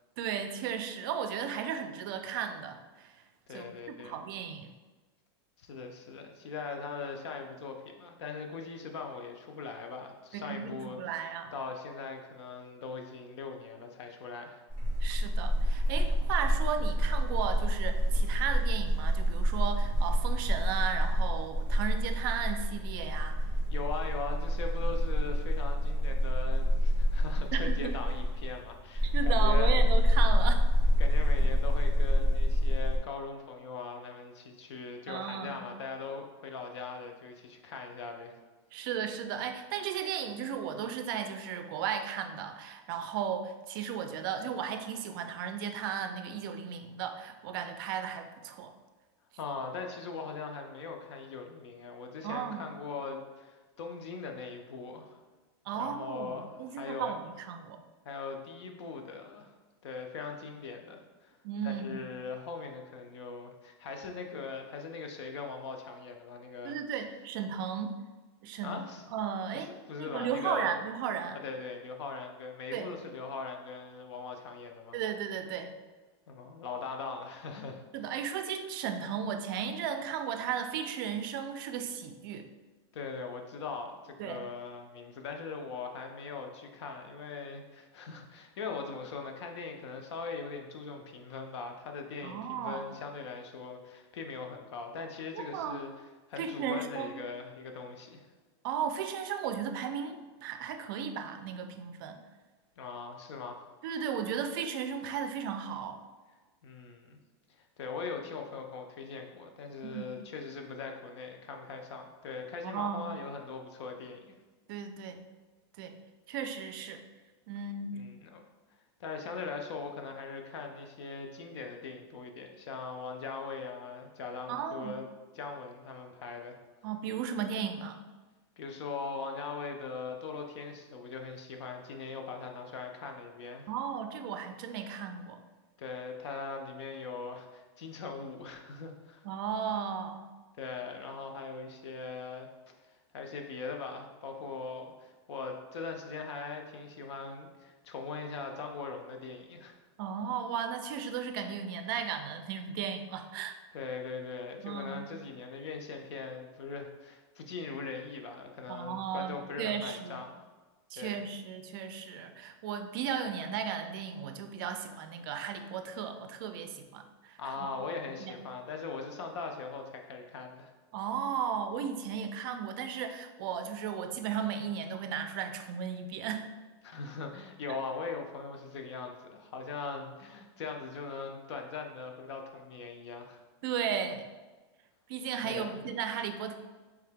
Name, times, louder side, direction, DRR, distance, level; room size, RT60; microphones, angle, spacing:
voice 1, 0.2-3.2 3.5-4.7 10.3-11.5 15.0-23.4 27.5-27.9 29.1-30.7 35.1-35.6 38.7-48.7 52.2-52.7 55.7-57.8 61.4-62.1 66.6-67.9 68.4-68.8 69.1-69.7 70.0-71.4 72.7-72.9 74.9-75.7 77.9-82.5 84.2-84.4 92.2-92.9 95.3-95.8 96.4-97.1 98.6-102.2 103.8-106.0 109.8-110.1 112.6-113.1 114.7-115.2 115.8-116.0 116.3-117.0 117.5-117.9 124.5-125.0 126.8-128.0 133.7-135.4 139.2-140.3 150.0-153.6 154.6-155.1 158.7-160.2 160.9-167.4 168.2-168.4 170.9-176.5 177.7-177.8 183.6-184.3 185.1-186.5, right 8 dB, 50° right, 7 dB, 0.4 m, -35 dB
voice 2, 3.5-4.2 5.6-11.2 11.5-14.6 23.7-29.7 31.0-38.3 49.4-55.2 55.7-57.1 58.0-59.5 59.8-61.4 61.6-66.8 68.6-69.0 69.5-70.7 71.4-75.0 76.3-77.8 82.9-95.9 96.3-98.3 102.8-103.6 106.6-107.2 107.8-114.3 117.9-118.4 119.0-125.0 125.3-126.6 128.6-133.7 135.8-139.3 140.6-142.5 142.9-149.8 153.7-160.3 161.0-161.2 167.4-170.7 176.8-183.4 185.4-185.8, left 5 dB, 85° left, 4 dB, 0.6 m, -40 dB
sound 1, 14.7-33.0, equal, 35° left, 1.5 m, -26 dB
3.4 x 2.8 x 3.4 m, 1.3 s
supercardioid pair, 160°, 14 cm